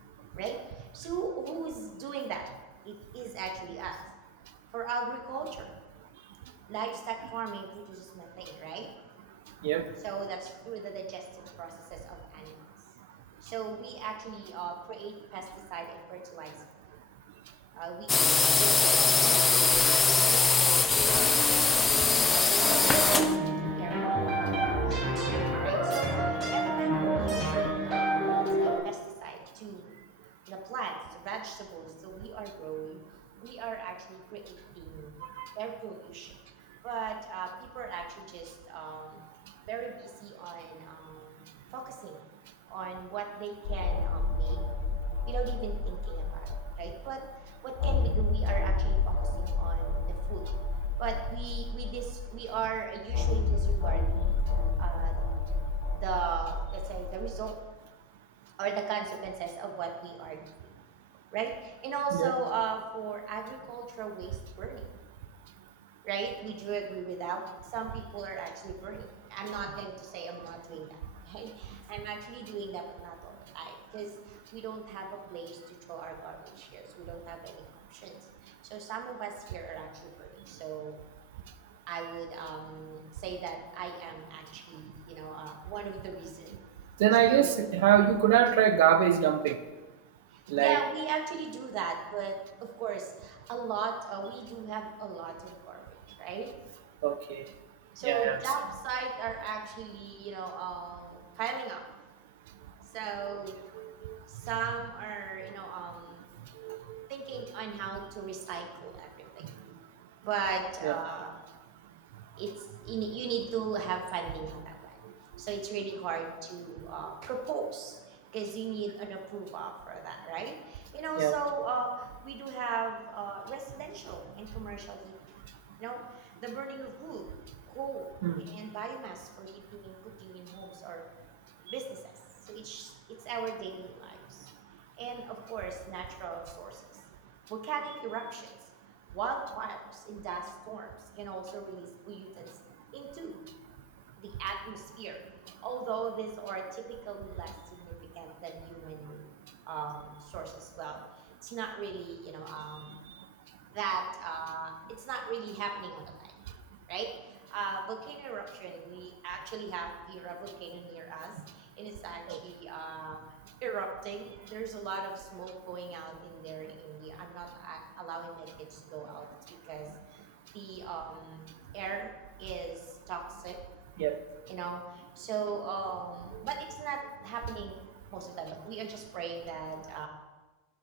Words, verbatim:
right? So who is doing that? It is actually us. For agriculture, livestock farming produces methane, right? Yep. So that's through the digestive processes of animals. So we actually uh, create pesticide and fertilizer. Uh, we right? So every time we use a pesticide to the plants, the vegetables that we are growing, we are actually creating air pollution. But uh, people are actually just um, very busy on um, focusing on what they can um, make without even thinking about it, right? But what can we do? We are actually focusing on the food, but we we this we are usually disregarding uh, the let's say the result or the consequences of what we are doing, right? And also Yep. uh, for agricultural waste burning, right? We do agree with that. Some people are actually burning. I'm not going to say I'm not doing that. Right? I'm actually doing that, but not all the time because we don't have a place to throw our garbage here. So we don't have any options. So some of us here are actually burning. So I would um, say that I am actually, you know, uh, one of the reasons. Then I guess So how you could have tried garbage dumping. yeah, Like, we actually do that, but of course, a lot. Uh, we do have a lot of garbage, right? okay. Yeah, I So understand. job sites are actually, you know, um, piling up. So some are, you know, um, thinking on how to recycle everything, but Yeah. uh, it's you need, you need to have funding on that one. So it's really hard to uh, propose because you need an approval for that, right? And Yeah. also, uh, we do have uh, residential and commercial heating. You know, the burning of wood, coal, Hmm. and biomass for heating and cooking in homes or businesses. So it's it's our daily lives, and of course, natural sources, volcanic eruptions, wildfires, and dust storms can also release pollutants into the atmosphere, although these are typically less significant than human um, source as well. It's not really, you know, um, that uh, it's not really happening all the time, right? Uh, volcano eruption, we actually have here a volcano near us, and it's actually uh, erupting. There's a lot of smoke going out in there, and we, I'm not a- allowing my kids to go out. It's because the um, air is toxic, Yep. you know. So, um, but it's not happening most of the time. But we are just praying that. Uh,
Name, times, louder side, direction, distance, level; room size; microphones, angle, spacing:
voice 1, 0.9-2.5 2.9-4.0 4.7-5.7 6.7-8.9 10.0-11.2 11.6-12.6 13.4-15.5 15.7-16.5 17.8-19.8 20.2-20.8 21.1-21.6 22.3-24.5 24.9-25.0 25.6-29.9 30.5-31.0 31.2-33.0 33.4-35.1 35.6-36.3 36.8-39.2 39.7-41.4 41.7-42.2 42.7-44.6 45.3-47.2 47.6-50.4 51.0-54.4 54.8-55.1 55.9-57.6 58.6-60.4 61.3-64.9 66.0-67.4 67.7-70.9 71.3-74.1 74.5-77.6 77.9-78.1 78.7-80.9 81.9-86.6 87.2-87.6 90.5-92.4 92.8-95.8 96.2-96.5 98.0-101.8 102.9-103.6 104.5-106.2 107.1-109.1 109.4-109.5 110.3-111.3 112.4-112.5 112.8-114.9 115.4-117.9 118.3-125.1 125.8-126.0 126.4-127.2 127.7-128.1 128.5-129.9 130.2-131.0 131.7-132.1 132.5-132.9 133.3-134.5 135.0-136.8 137.5-138.5 139.1-140.9 141.2-142.5 142.9-143.4 144.2-145.2 145.6-149.2 149.7-151.0 151.5-152.9 153.7-154.7 155.1-156.0 156.9-157.1 157.5-161.3 161.8-163.2 163.6-169.3 169.7-169.9 170.5-171.5 171.7-172.1 172.4-172.8 173.1-173.6 174.5-174.8 175.2-177.8 178.1-180.1, right 6 dB, 45° right, 2.2 m, -38 dB
sound 1, 18.1-23.4, left 4 dB, 10° left, 0.5 m, -23 dB
sound 2, 22.6-28.8, right 2 dB, 15° right, 5.4 m, -28 dB
sound 3, 43.6-46.9 47.2-47.3 47.8-52.3 53.1-57.4, left 3 dB, 60° left, 3.9 m, -29 dB
voice 2, 87.0-89.6 90.5-90.8 97.0-97.4 98.0-98.4 106.7-106.8 110.8-110.9 121.2-121.4 128.2-128.4 162.3-162.4 174.0-174.2, right 11 dB, 65° right, 1.0 m, -24 dB
13.5 x 11.0 x 4.8 m
supercardioid pair, 175°, 0 cm